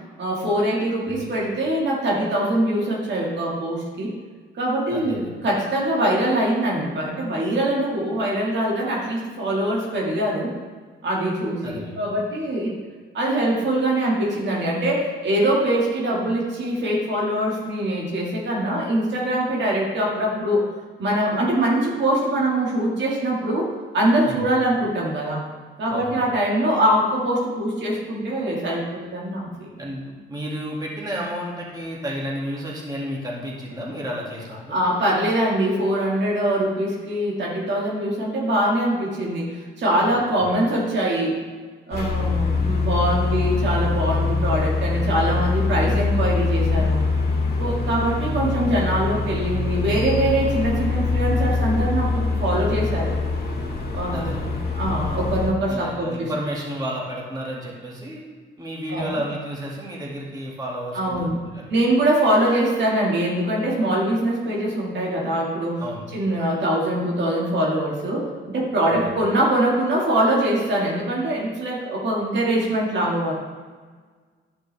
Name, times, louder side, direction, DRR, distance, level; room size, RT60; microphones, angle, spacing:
voice 1, 0.2-4.1 4.5-10.5 11.0-12.8 13.1-20.6 21.0-23.7 23.9-25.4 25.8-29.7 34.7-41.4 41.9-47.0 47.6-53.2 53.9-56.3 58.9-59.1 60.9-61.4 61.7-65.8 66.1-73.3, right 1 dB, 65° right, -4 dB, 2.1 m, -23 dB
voice 2, 4.9-5.3 11.6-12.0 24.2-24.4 25.9-26.2 29.8-34.8 40.4-40.5 42.2-42.4 47.6-48.0 54.1-54.5 55.7-58.2 58.6-61.3 61.5-61.6 65.8-66.1 68.9-69.1, equal, 20° right, -4 dB, 2.3 m, -32 dB
sound 1, 41.9-55.5, left 4 dB, 55° left, 2.1 m, -23 dB
11.0 x 6.0 x 3.5 m, 1.5 s
cardioid pair, 90°, 20 cm